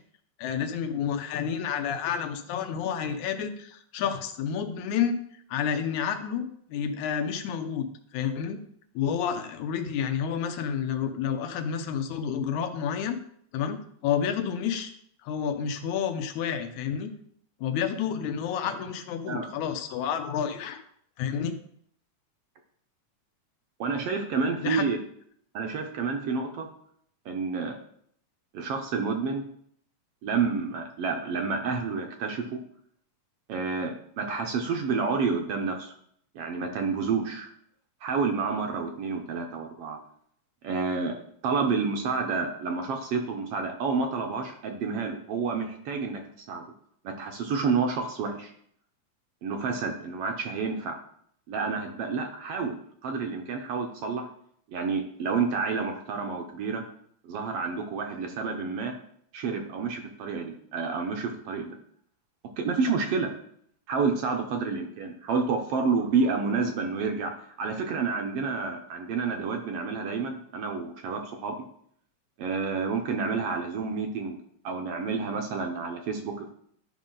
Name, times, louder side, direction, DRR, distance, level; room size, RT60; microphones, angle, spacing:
voice 1, 0.4-5.2 5.5-8.6 9.0-13.2 13.5-14.9 15.2-17.1 17.6-20.8 21.2-21.5 24.6-24.9, left 7 dB, 85° left, 7 dB, 2.2 m, -30 dB
voice 2, 23.8-25.0 25.5-26.7 27.2-27.8 28.5-29.4 30.2-32.6 33.5-35.9 36.3-37.5 38.0-40.0 40.6-41.2 41.4-46.2 46.5-46.7 47.0-48.5 49.4-51.0 51.5-54.3 54.7-56.8 57.2-58.9 59.3-61.8 62.6-63.3 63.9-71.5 72.4-74.4 74.6-76.5, right 5 dB, 70° right, 4 dB, 1.6 m, -29 dB
11.5 x 5.2 x 3.8 m, 0.67 s
omnidirectional pair, 3.3 m